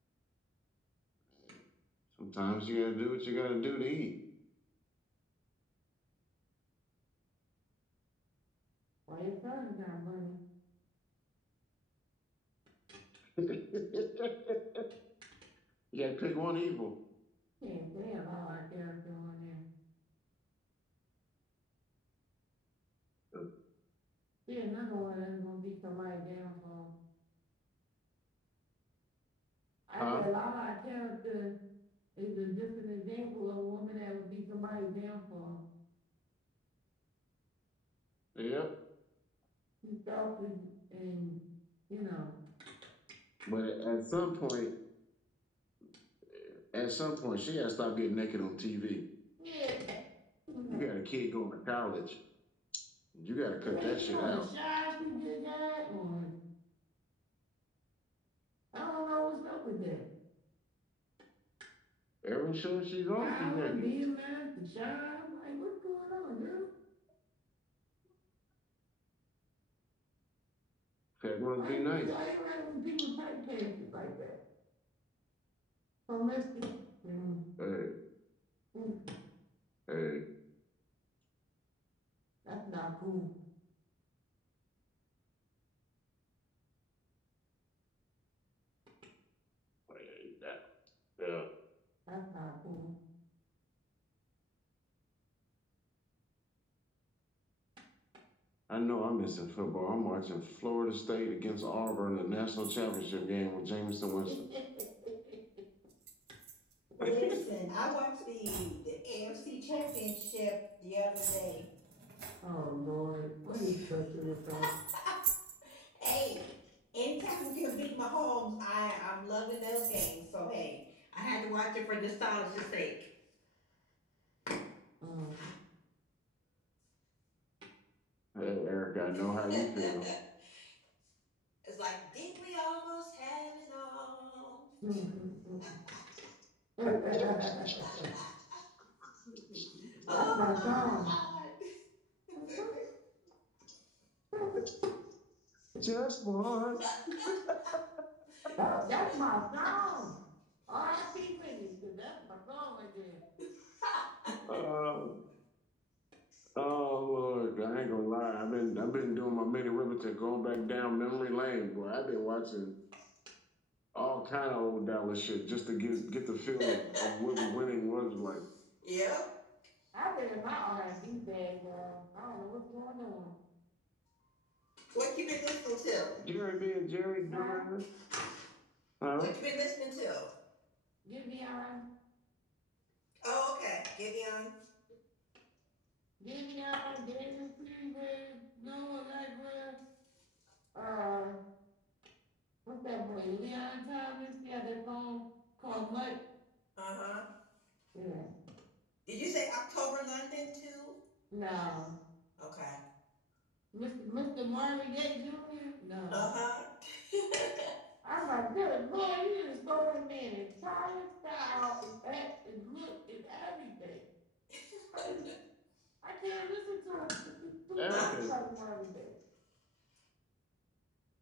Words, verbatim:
Sometimes you gotta do what you gotta do to eat. Why your son got money? You gotta pick one evil. Can't say a lot of character on there. See, another one that's gonna be somebody downfall. I huh? said Lala character is a, just an example of a woman that would be somebody's downfall. Yep. She's selfish and, you know. But at some point, at some point, she has to stop getting naked on T V. Yeah. You got a kid going to college. You got to cut that shit out. I don't know what's up with that. Every show she's on, she's naked. Be a man to shine. Like, what's going on, girl? That wouldn't be nice. I ain't right when people type cases like that. Unless they, mm. Hey. Mm. Hey. That's not cool. Hey, that, yeah. That's not cool. I know I'm missing football. I'm watching Florida State against Auburn, the national championship game with Jameson Winston. Listen, I watched the, the A F C championship the other day. Oh, Lord. What are you touching this on? Hey, anytime we can beat Mahomes, I, I'm loving those games. So, hey, I had to watch it for nostalgia's sake. Mm. Hey, Erica, I know how you feel. It's like, did we almost have it all? Oh, my God. Just one. that, that's my song. R I P finish, because that's my song right there. Uh, oh, Lord. I ain't gonna lie. I've been I've been doing my Minnie Riperton going back down memory lane, boy. I've been watching all kind of old Dallas shit just to get get the feel of, of what winning was like. Yep. I've been in my R and B bag, y'all. I don't know what's going on. What you been listening to? Jerry B and Jerry Durham. Huh? What you been listening to? Giveon. Oh, okay. Giveon. Giveon, Daniel Cleaver, Noah Allegra. Uh, what's that boy? Leon Thomas. He had that song called Mutt. Uh huh. Yeah. Did you say October London too? No. Okay. Mister Mister Marvin Gaye Junior? No. Uh-huh. I'm like, good Lord, you just throw him in entire style, his look, and everything. I can't listen to him. It's too much like Marvin Gaye.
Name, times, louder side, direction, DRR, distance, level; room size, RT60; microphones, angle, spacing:
voice 1, 2.2-4.1 13.4-14.9 15.9-16.9 23.3-23.5 30.0-30.3 38.4-38.7 43.5-44.7 46.3-49.0 50.7-52.2 53.1-54.4 62.2-63.9 71.2-72.1 77.6-78.0 79.9-80.3 89.9-90.6 91.2-91.5 98.7-104.3 107.0-107.4 128.3-130.1 136.9-137.7 139.0-140.4 144.5-144.6 145.8-146.8 147.3-147.6 154.3-155.2 156.5-162.7 163.9-168.4 176.2-177.8 179.0-179.3 217.8-218.3, left 1 dB, 10° left, 3 dB, 0.6 m, -36 dB
voice 2, 9.1-10.4 17.6-19.6 24.5-26.9 29.9-31.5 32.2-35.6 39.8-41.4 41.9-42.3 49.4-49.7 50.5-50.8 53.6-56.3 58.7-60.0 63.2-66.7 71.5-74.4 76.1-76.6 77.0-77.4 78.7-79.0 82.4-83.3 92.1-92.9 104.2-105.4 112.4-114.7 125.0-125.3 134.8-135.8 136.8-138.1 140.2-141.1 142.3-142.7 144.3-144.6 148.6-150.2 150.7-153.2 169.9-173.3 177.3-177.6 178.1-178.2 181.0-181.8 186.2-189.7 190.7-191.4 192.7-195.2 195.6-196.2 197.9-198.3 201.3-201.9 203.7-206.2 208.0-214.0 214.9-215.2 216.0-217.1 217.4-219.1, equal, 25° right, -3 dB, 1.1 m, -39 dB
sound 1, 101.6-101.9 102.6-103.1 103.9-104.4 104.8-104.9 105.9-106.9 107.3-107.6 108.4-108.7 109.7-110.5 111.1-112.4 113.4-115.7 116.0-116.4 117.1-118.4 119.5-120.1, right 6 dB, 55° right, 0.8 m, -41 dB
voice 3, 107.0-110.5 110.8-111.6 113.5-113.7 114.5-115.2 115.6-116.5 116.9-122.9 124.5-124.6 125.3-125.6 129.1-129.2 129.5-130.2 130.4-130.7 131.6-135.0 135.6-136.3 137.8-138.7 139.8-141.8 142.3-142.9 143.7-143.8 146.8-147.3 147.6-147.7 148.4-148.5 149.1-149.2 153.4-154.4 166.6-167.5 168.8-169.3 174.9-176.2 177.9-178.4 179.2-180.3 183.2-184.5 196.8-197.3 199.1-201.0 202.4-202.8 206.1-207.7 214.5-215.3 217.9-218.2, left 1 dB, 50° left, -2 dB, 1.1 m, -38 dB
5.4 x 3.5 x 2.6 m, 0.81 s
head